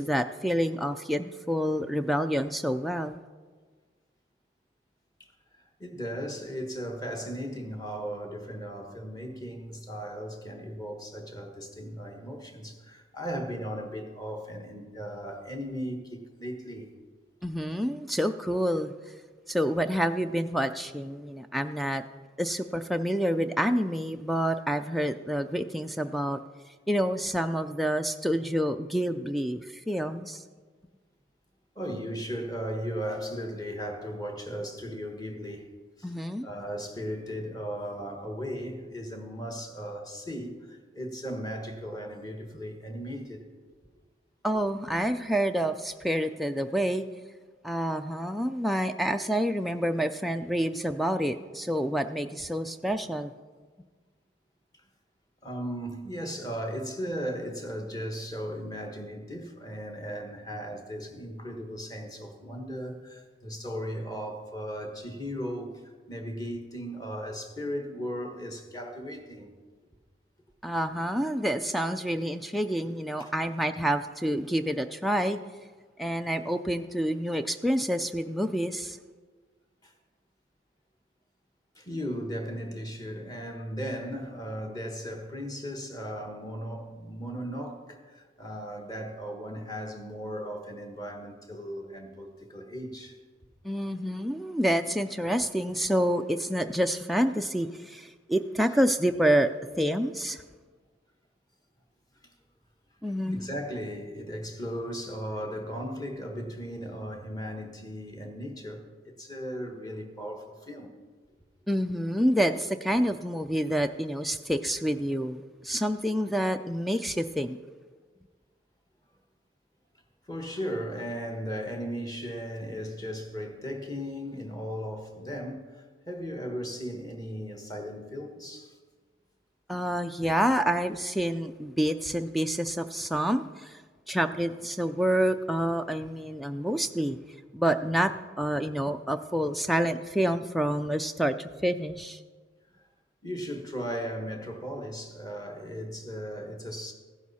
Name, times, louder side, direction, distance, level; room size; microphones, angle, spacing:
voice 1, 0.0-3.2 17.4-19.1 19.5-22.0 22.4-26.4 26.9-30.4 36.0-36.5 44.4-47.1 47.6-53.3 70.6-75.4 76.0-79.0 93.6-99.5 99.8-100.4 103.0-103.5 111.7-117.6 129.7-133.8 134.1-137.2 137.5-138.1 138.4-142.2, equal, ahead, 0.3 m, -28 dB
voice 2, 5.8-16.9 31.7-35.7 36.0-36.2 36.4-43.4 55.4-69.5 73.2-73.3 79.8-79.9 81.7-93.2 102.2-102.3 103.3-110.9 120.3-128.7 143.2-146.9, equal, 20° left, 1.4 m, -37 dB
15.0 x 11.0 x 4.2 m
head